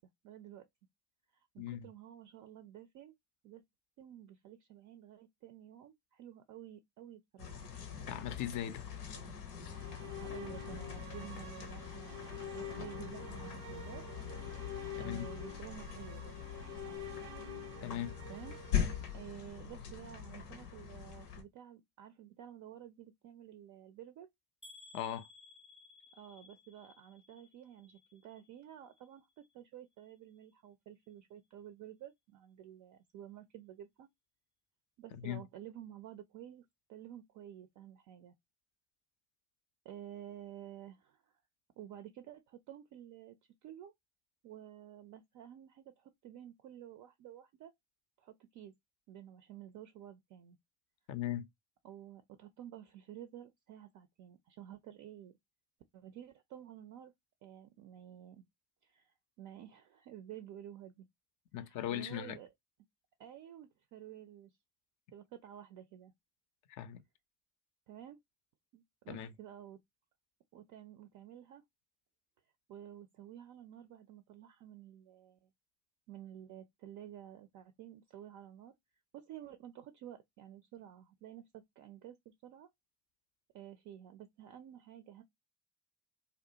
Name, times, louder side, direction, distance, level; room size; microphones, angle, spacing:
voice 1, 0.2-0.7 1.3-3.1 3.4-3.6 4.0-7.7 9.1-9.4 10.2-14.0 14.9-16.3 16.8-17.1 18.3-18.5 19.1-24.3 26.1-29.3 29.5-34.1 35.0-38.3 39.8-41.4 41.8-43.9 44.4-47.7 48.2-48.7 49.1-50.6 51.8-55.3 55.9-57.1 57.4-58.5 58.8-61.1 61.6-62.5 63.2-64.5 65.1-66.1 67.9-68.2 68.7-69.8 70.5-71.6 72.7-75.5 76.1-78.7 79.1-82.7 83.5-85.2, right 11 dB, 45° right, 0.4 m, -51 dB
voice 2, 1.6-1.9 8.0-8.8 15.0-15.3 17.8-18.1 24.9-25.3 35.2-35.4 51.1-51.5 61.5-62.4 66.7-67.0 69.1-69.3, left 11 dB, 45° left, 0.5 m, -39 dB
sound 1, 7.4-21.4, left 8 dB, 85° left, 0.7 m, -42 dB
sound 2, 9.5-19.7, left 4 dB, 90° right, 0.7 m, -48 dB
sound 3, 24.6-28.6 28.9-29.5 30.0-30.1 30.4-30.5, left 3 dB, ahead, 0.6 m, -59 dB
2.4 x 2.1 x 2.7 m
hypercardioid pair, 55°, 46 cm